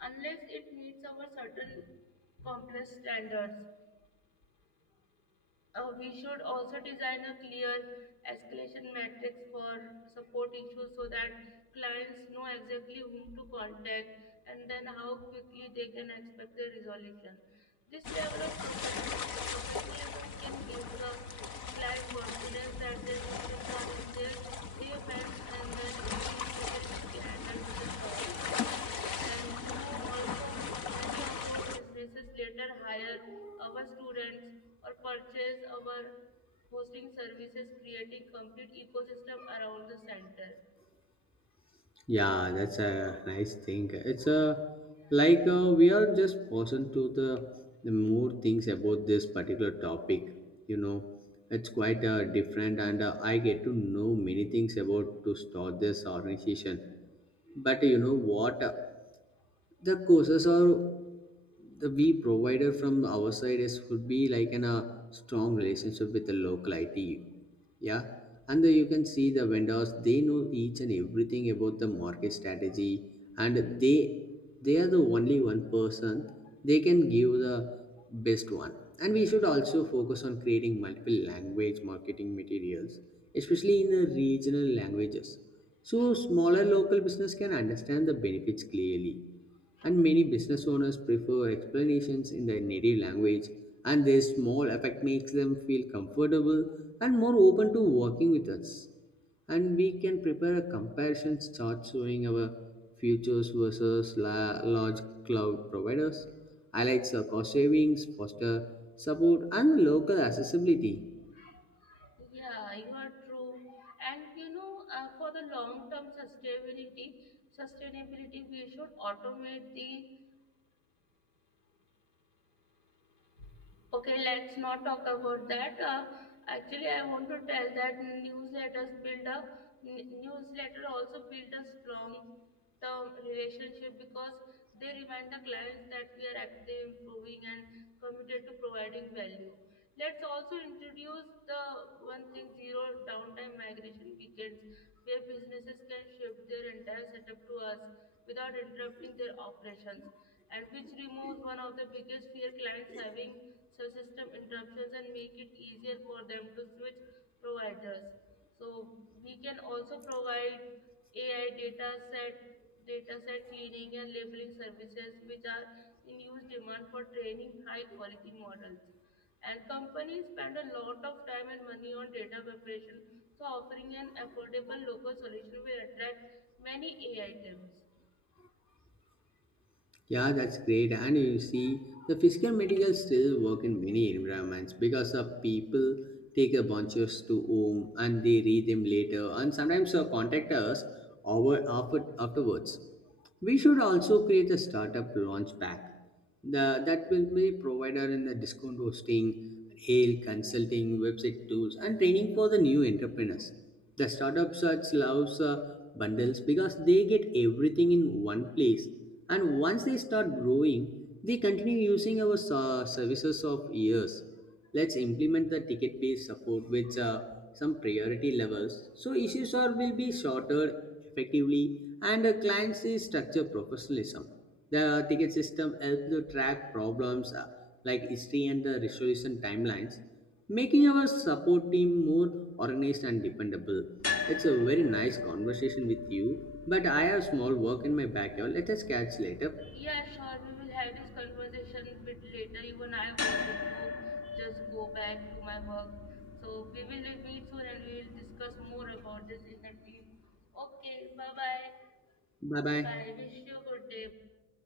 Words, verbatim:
unless it meets our certain complex standards. Uh, we should also design a clear escalation matrix for support issues so that clients know exactly whom to contact and then how quickly they can expect the resolution. This level of professional- professionalism can give the client confidence that their systems are in their safe hands and then it will efficiently handle the problem. And you know also many of our businesses later hire our students or purchase our hosting services, creating complete ecosystem around the center. Yeah, that's a nice thing. It's a like uh, we are just person to the, the more things about this particular topic. You know, it's quite uh, different, and uh, I get to know many things about to start this organization. But you know what? Uh, the courses are the we provided from our side is would be like in a strong relationship with the local I T. Yeah, and the, you can see the vendors they know each and everything about the market strategy, and they they are the only one person they can give the best one. And we should also focus on creating multiple language marketing materials, especially in the regional languages, so smaller local business can understand the benefits clearly. And many business owners prefer explanations in their native language, and this small effect makes them feel comfortable and more open to working with us. And we can prepare a comparison chart showing our futures versus la- large cloud providers, highlights the cost savings, foster support, and local accessibility. Yeah, you are true. And you know, uh, for the long-term sustainability, sustainability, we should automate the. Okay, let's not talk about that. Uh, actually, I want to tell that newsletters build a n- newsletter also build a strong term relationship because they remind the clients that we are active, improving, and committed to providing value. Let's also introduce the one thing zero downtime migration weekends where businesses can shift their entire setup to us without interrupting their operations and which removes one of the biggest fear clients having so system interruptions and make it easier for them to switch providers. So we can also provide A I data set data set cleaning and labeling services which are in use demand for training high quality models. And companies spend a lot of time and money on data preparation, so offering an affordable local solution will attract many A I teams. Yeah, that's great. And you see, the physical materials still work in many environments because the people take the bunches to home and they read them later, and sometimes uh, contact us over after, afterwards. We should also create a startup launch pack. The, that will be provided in the discount hosting, hail consulting, website tools, and training for the new entrepreneurs. The startup search loves uh, bundles because they get everything in one place, and once they start growing, they continue using our uh, services of years. Let's implement the ticket-based support with uh, some priority levels, so issues are will be sorted effectively, and uh, clients is structure professionalism. The ticket system helps to track problems uh, like history and the resolution timelines, making our support team more organized and dependable. It's a very nice conversation with you, but I have small work in my backyard. Let us catch later. Yeah, sure. We will have this conversation a bit later. Even I wanted to just go back to my work. So we will meet soon and we will discuss more about this in the team. Okay, bye bye. Bye bye. Bye. Wish you a good day.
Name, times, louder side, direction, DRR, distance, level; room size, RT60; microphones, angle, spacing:
voice 1, 0.0-1.8 2.4-3.5 5.7-7.9 8.2-11.4 11.7-14.1 14.5-17.4 17.9-19.2 19.5-21.2 21.7-24.4 24.8-28.6 29.2-30.6 30.9-33.2 33.6-34.4 34.8-36.1 36.7-40.6 86.0-86.1 89.8-89.9 104.8-105.0 111.4-117.1 117.6-120.1 123.9-129.5 129.8-132.2 132.8-134.4 134.7-137.6 138.0-139.6 140.0-147.8 148.3-150.0 150.5-153.4 153.8-156.9 157.4-158.0 158.6-160.6 161.1-162.4 162.8-165.7 166.0-168.8 169.4-173.0 173.4-176.2 176.6-177.7 181.6-182.1 216.8-217.1 239.6-243.9 244.2-245.9 246.4-250.1 250.5-251.8 252.8-254.1, left 2 dB, 75° left, 8 dB, 2.8 m, -41 dB
sound 1, 18.0-31.8, left 5 dB, 50° left, 1.4 m, -39 dB
voice 2, 42.1-44.6 45.1-47.5 47.8-50.3 50.7-51.0 51.5-56.8 57.5-58.8 59.8-60.9 61.6-64.9 65.3-67.2 67.8-68.1 68.5-73.0 73.4-74.1 74.6-76.3 76.6-77.7 78.1-78.7 79.0-83.0 83.3-85.4 85.9-89.2 89.8-93.5 93.8-96.7 97.0-98.9 99.5-102.5 103.0-106.2 106.7-108.6 109.0-111.0 151.2-151.3 180.1-181.8 182.1-186.0 186.3-190.8 191.2-192.8 193.4-195.8 196.4-199.4 199.8-203.5 204.0-205.6 205.9-208.9 209.3-210.9 211.2-214.2 214.7-217.2 217.6-220.8 221.2-221.7 222.0-224.3 224.7-227.5 227.8-230.0 230.5-233.9 234.3-236.4 236.7-239.6 252.4-252.9, equal, 10° left, 7 dB, 2.7 m, -29 dB
sound 2, 234.0-250.1, left 5 dB, 30° left, 1.9 m, -41 dB
28.5 x 23.5 x 7.4 m, 1.1 s
hypercardioid pair, 85°, 46 cm